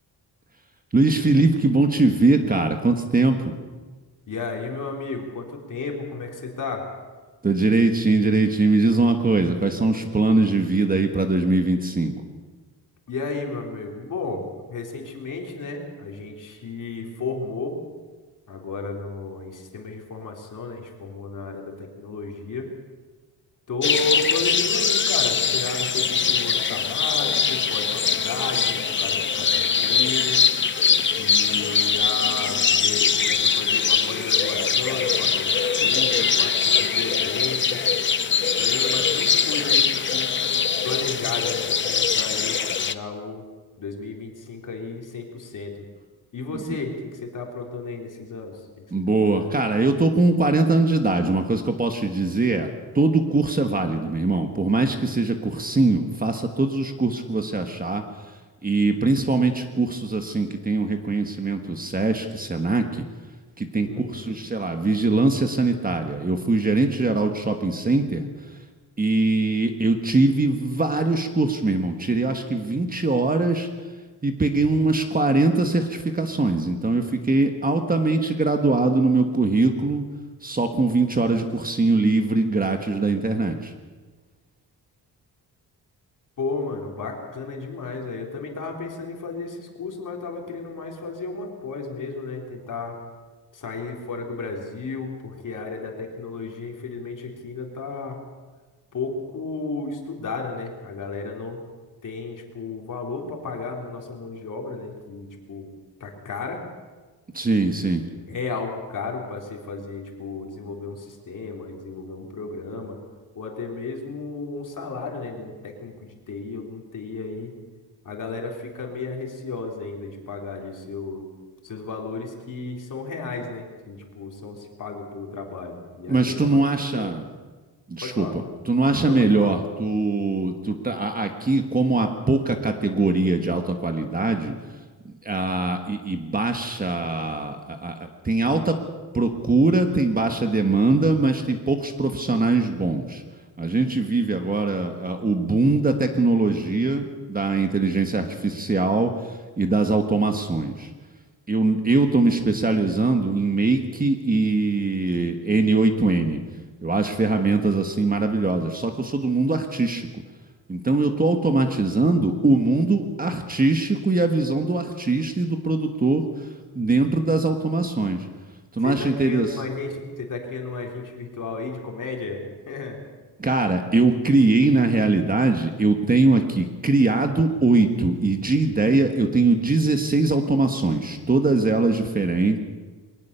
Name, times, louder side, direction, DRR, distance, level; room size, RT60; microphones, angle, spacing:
voice 1, 0.9-3.5 7.4-12.1 46.5-46.8 48.9-52.7 52.9-58.0 58.6-63.0 63.6-68.6 69.0-73.7 74.2-80.1 80.4-83.7 107.3-108.0 126.1-127.2 127.9-128.3 128.7-134.5 135.0-138.8 139.1-143.2 143.6-150.9 151.5-156.4 156.8-160.1 160.7-168.3 168.7-169.5 173.4-182.6, right 3 dB, 20° right, 6 dB, 1.4 m, -22 dB
voice 2, 4.3-6.9 13.1-17.8 18.5-22.7 23.7-30.4 30.9-37.9 38.6-40.4 40.8-43.4 43.8-45.8 46.3-48.7 49.2-49.5 63.8-64.4 86.4-93.0 93.5-98.2 98.9-101.6 102.0-105.7 106.0-106.6 108.3-113.0 113.4-117.5 118.0-121.2 121.6-126.6 126.9-127.1 128.0-128.4 129.1-129.5 151.9-152.0 168.8-173.0, left 4 dB, 50° left, 1 dB, 3.9 m, -33 dB
sound 1, 23.8-42.9, left 7 dB, 30° left, 0.6 m, -22 dB
22.0 x 19.0 x 6.9 m, 1.4 s
wide cardioid pair, 155°, 40 cm